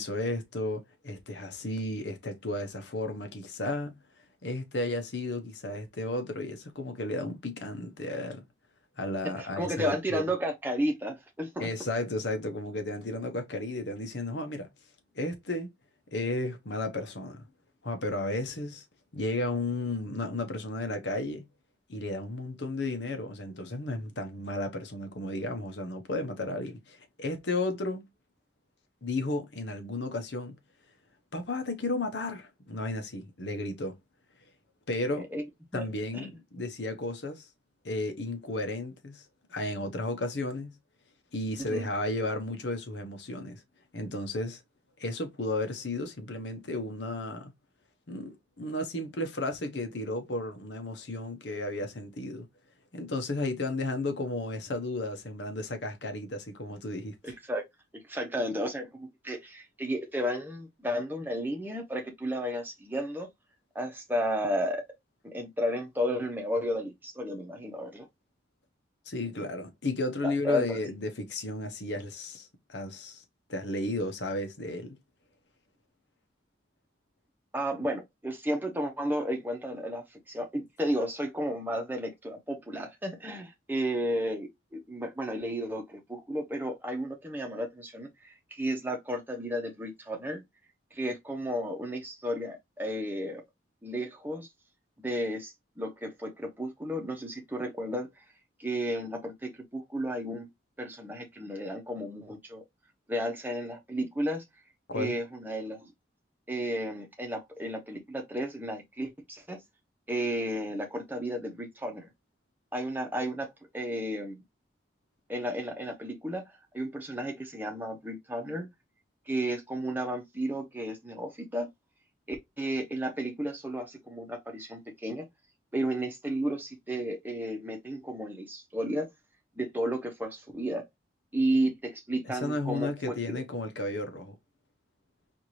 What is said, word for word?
hizo esto, este es así, este actúa de esa forma, quizá este haya sido, quizá este otro, y eso es como que le da un picante a, a la... a como que te van tirando cascaritas. Exacto, exacto, como que te van tirando cascaritas y te van diciendo, oh, mira, este es mala persona, oh, pero a veces llega un, una, una persona de la calle y le da un montón de dinero, o sea, entonces no es tan mala persona como digamos, o sea, no puede matar a alguien. Este otro dijo en alguna ocasión, papá, te quiero matar, una vaina así, le gritó, pero también decía cosas eh, incoherentes en otras ocasiones y se dejaba llevar mucho de sus emociones. Entonces, eso pudo haber sido simplemente una... una simple frase que tiró por una emoción que había sentido. Entonces ahí te van dejando como esa duda, sembrando esa cascarita, así como tú dijiste. Exacto, exactamente. O sea, como que te, te van dando una línea para que tú la vayas siguiendo hasta entrar en todo el meollo de la historia, me imagino, ¿verdad? Sí, claro. ¿Y qué otro ah, libro claro, de, de ficción así has, has, te has leído, sabes de él? Ah, bueno, siempre tomando en cuenta la, la ficción, y te digo, soy como más de lectura popular. eh, bueno, he leído Crepúsculo, pero hay uno que me llamó la atención, que es La corta vida de Brit Turner, que es como una historia eh, lejos de lo que fue Crepúsculo. No sé si tú recuerdas que en la parte de Crepúsculo hay un personaje que no le dan como mucho realce en las películas, que ¿cuál? Es una de las... Eh, en, la, en la película tres, en la Eclipse, eh, La corta vida de Brit Turner. Hay una, hay una eh, en, la, en, la, en la película hay un personaje que se llama Brit Turner, que es como una vampiro que es neófita. Eh, eh, en la película solo hace como una aparición pequeña, pero en este libro sí te eh, meten como en la historia de todo lo que fue su vida y te explican. Esa no es una que tiene como el cabello rojo.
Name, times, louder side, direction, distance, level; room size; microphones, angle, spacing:
voice 1, 0.0-4.0 4.4-8.4 9.0-10.2 11.6-14.7 15.1-15.7 16.1-17.5 17.8-18.8 19.1-21.4 21.9-28.1 29.0-30.6 31.3-34.0 34.9-35.3 35.7-36.3 36.5-37.5 37.8-39.2 39.5-40.7 41.3-43.6 43.9-44.6 45.0-47.5 48.1-52.5 52.9-57.3 69.1-73.2 73.5-75.0 104.9-105.2 132.3-134.3, left 2 dB, 75° left, 0.9 m, -33 dB
voice 2, 9.4-11.7 35.1-35.4 35.7-35.9 36.1-36.3 41.6-41.9 57.2-57.6 58.1-63.3 63.7-64.8 65.2-68.1 70.2-70.8 77.5-90.4 90.9-93.4 93.8-94.5 95.0-98.1 98.6-100.5 100.8-102.6 103.1-104.4 105.0-105.9 106.5-109.6 110.1-112.1 112.7-114.4 115.3-116.4 116.7-118.7 119.3-121.7 122.3-125.3 125.7-129.1 129.6-130.8 131.3-133.4, equal, 10° right, 0.9 m, -33 dB
4.5 x 2.6 x 3.0 m
head